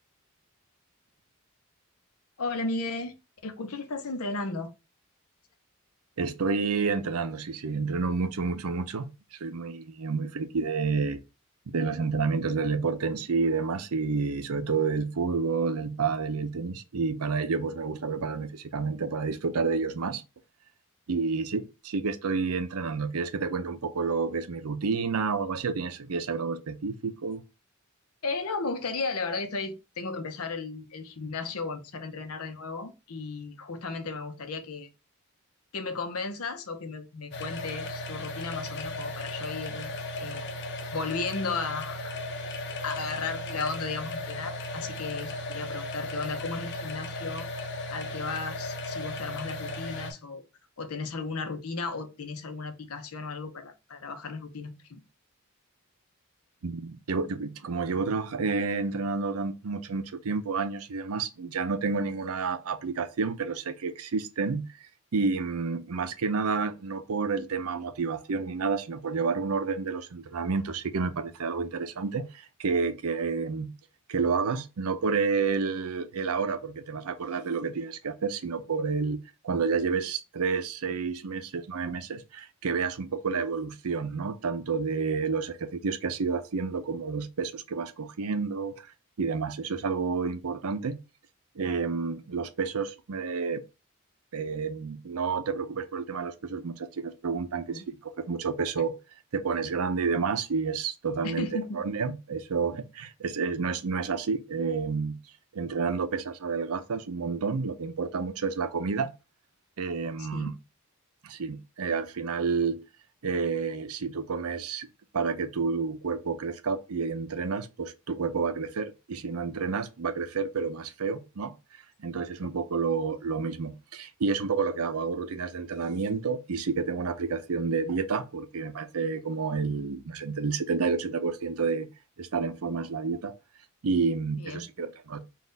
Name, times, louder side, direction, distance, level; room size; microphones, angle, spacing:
voice 1, 2.4-3.1 3.4-4.7 28.2-34.9 35.7-39.9 40.2-40.5 40.9-42.1 42.8-47.5 47.9-50.4 50.8-55.0 97.7-97.9 101.2-101.8 110.2-110.5 134.4-134.6, left 3 dB, 90° left, 0.8 m, -35 dB
voice 2, 6.2-11.2 11.7-20.2 21.1-27.4 56.6-64.7 65.1-73.7 74.1-88.9 89.2-91.0 91.6-93.6 94.3-98.9 99.3-101.5 101.7-105.2 105.5-109.1 109.8-110.5 111.2-112.8 113.2-114.9 115.1-131.9 132.2-133.3 133.8-135.2, right 5 dB, 85° right, 0.6 m, -30 dB
sound 1, 37.3-50.1, left 2 dB, 50° left, 0.8 m, -36 dB
4.0 x 2.5 x 3.8 m
head